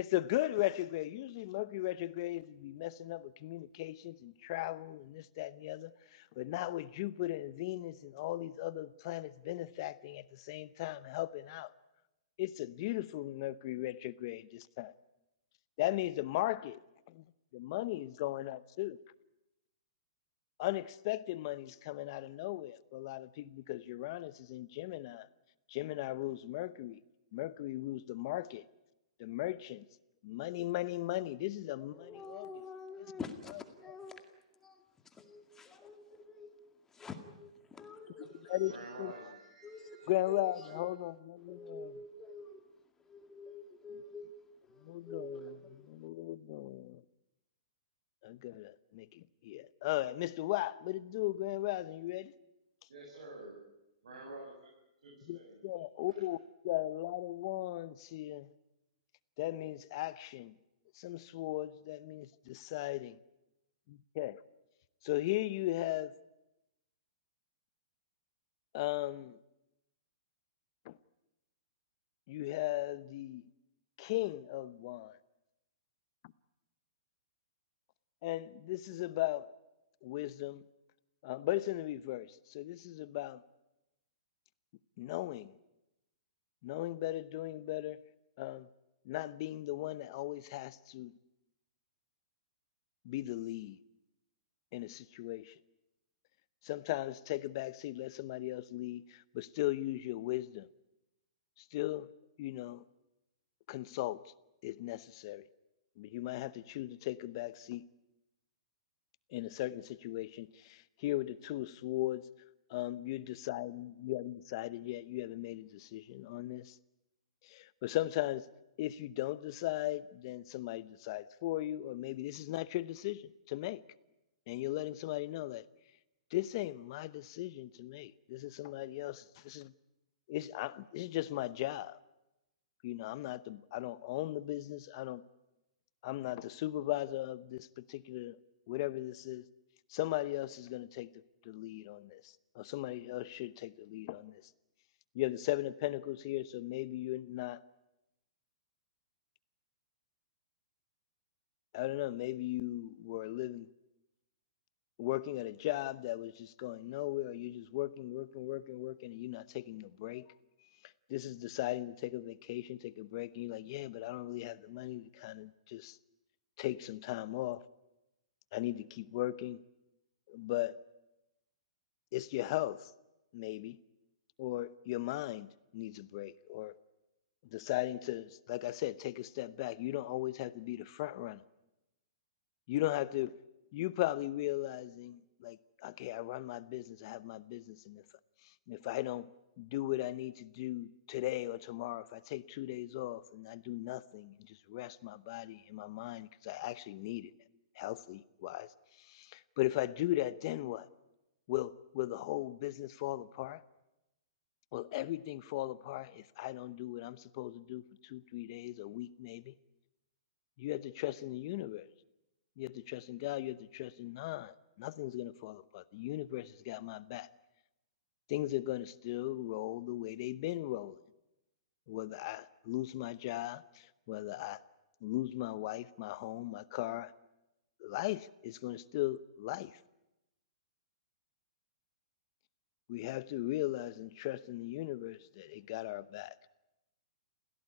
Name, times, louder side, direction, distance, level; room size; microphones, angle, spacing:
voice 1, 0.0-11.7 12.4-14.9 15.8-16.8 17.1-17.3 17.5-19.0 20.6-25.3 25.7-27.0 27.3-28.6 29.2-29.8 30.2-32.5 38.2-38.7 39.0-39.1 40.1-41.9 44.8-45.5 45.9-47.0 48.2-52.3 55.3-56.4 56.6-58.5 59.4-60.6 61.0-63.2 63.9-64.4 65.0-66.1 68.7-69.4 70.9-71.0 72.3-73.4 74.0-75.2 78.2-79.5 80.0-80.6 81.2-83.4 85.0-85.5 86.6-88.0 88.4-88.7 89.0-91.1 93.0-93.8 94.7-95.5 96.6-100.7 101.7-102.1 102.4-102.8 103.7-104.3 104.6-105.5 106.0-107.8 109.3-112.2 112.7-116.7 117.4-118.5 118.8-123.8 124.5-125.6 126.3-129.7 130.3-132.0 132.8-135.2 136.0-138.4 138.7-139.4 139.9-141.1 141.4-144.4 145.1-147.6 151.7-153.7 155.0-160.3 161.1-166.0 166.6-167.6 168.5-169.6 170.3-170.8 172.1-172.9 173.3-173.8 174.4-176.8 177.5-181.4 182.7-183.3 183.7-188.0 188.7-189.3 189.6-197.3 197.8-198.7 199.0-200.9 201.5-203.6 204.7-209.5 210.6-211.9 212.6-217.3 218.3-221.0 221.9-224.6 225.0-227.1 227.8-229.8 232.9-236.4, left 16 dB, 45° left, 0.8 m, -37 dB
voice 2, 31.8-34.2 34.6-34.8 35.0-36.5 36.9-38.6 39.6-40.7 41.5-42.7 43.0-44.3 44.6-45.9, left 3 dB, 10° left, 2.1 m, -48 dB
voice 3, 38.3-40.1 40.4-40.9 52.9-53.5 54.0-54.7 55.0-55.6, right 2 dB, 85° right, 7.7 m, -50 dB
27.0 x 16.5 x 9.8 m
hypercardioid pair, 155°, 4 cm